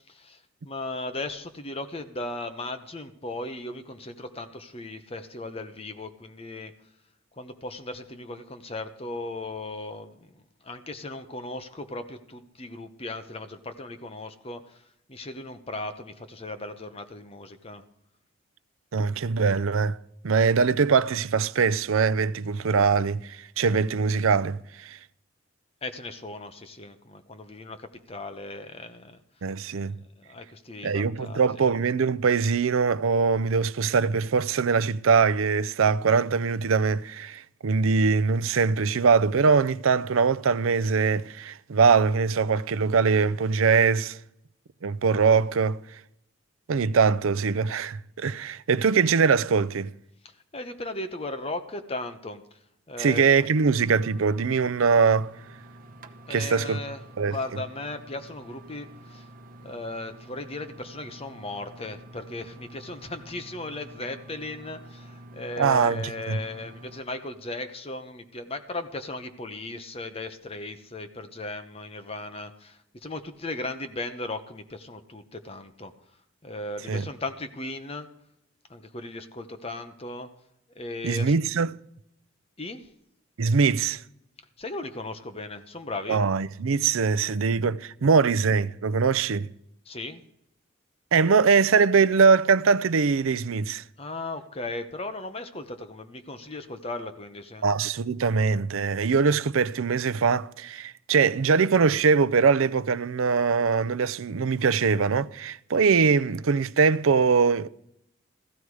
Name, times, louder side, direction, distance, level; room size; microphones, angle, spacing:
voice 1, 0.1-6.7 7.3-14.8 15.1-17.8 25.8-29.2 30.2-31.4 50.2-52.4 52.9-53.3 56.3-57.0 57.3-59.3 59.6-75.9 76.4-78.1 78.7-80.3 80.8-81.3 82.6-82.9 84.6-86.2 89.9-90.2 94.0-97.6, left 2 dB, 30° left, 1.0 m, -37 dB
voice 2, 18.9-20.0 20.2-25.0 29.4-30.0 30.8-44.2 44.8-45.8 46.7-49.9 53.0-55.3 56.3-56.8 57.2-57.4 65.6-66.4 76.9-77.1 81.0-81.8 83.4-84.0 86.1-89.5 91.1-93.8 97.6-107.7, right 5 dB, 80° right, 0.5 m, -22 dB
sound 1, 53.8-67.0, right 1 dB, 40° right, 1.0 m, -48 dB
15.0 x 14.5 x 4.8 m
head